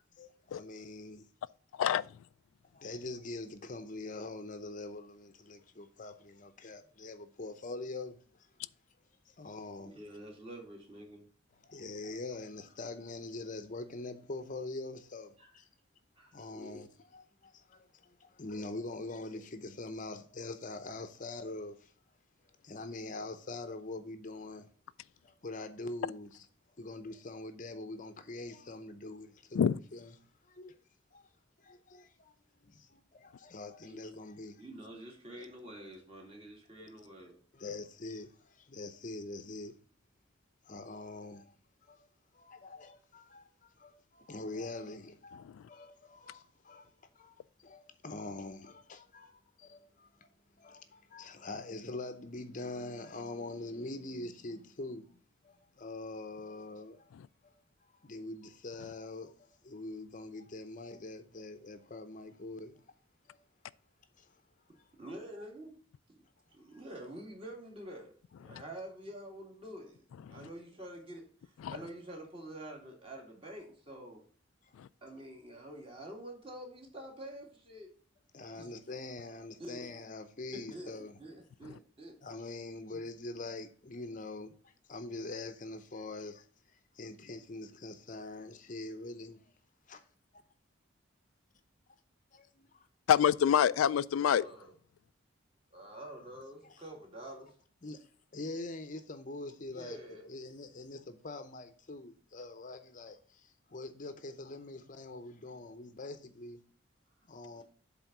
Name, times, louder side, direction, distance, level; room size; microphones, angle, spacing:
voice 1, 0.2-1.2 2.7-8.5 9.3-10.0 11.6-15.7 16.3-16.9 17.1-21.9 22.6-24.7 25.2-26.5 26.8-30.1 30.4-30.8 31.1-31.2 31.6-32.3 32.6-34.6 35.4-35.5 36.8-36.9 37.5-39.7 40.6-41.5 41.9-42.0 42.3-50.3 50.6-57.1 57.4-57.5 57.9-62.8 63.3-63.4 64.2-64.4 74.6-74.7 78.3-81.2 82.2-89.4 89.9-90.0 90.3-90.4 92.3-92.9 97.8-98.1 98.3-106.6 107.2-107.6, left 2 dB, 40° left, 0.7 m, -44 dB
voice 2, 9.9-11.3 15.4-15.5 16.2-16.8 33.8-34.0 34.6-37.4 65.0-65.8 66.5-74.3 75.0-77.9 78.5-78.7 79.6-79.9 80.5-82.2 82.9-83.0 94.2-94.7 95.7-97.6 99.7-100.3 107.5-107.6, right 1 dB, 25° right, 1.9 m, -47 dB
voice 3, 93.1-94.4, left 9 dB, 80° left, 0.3 m, -27 dB
8.1 x 3.7 x 5.9 m
head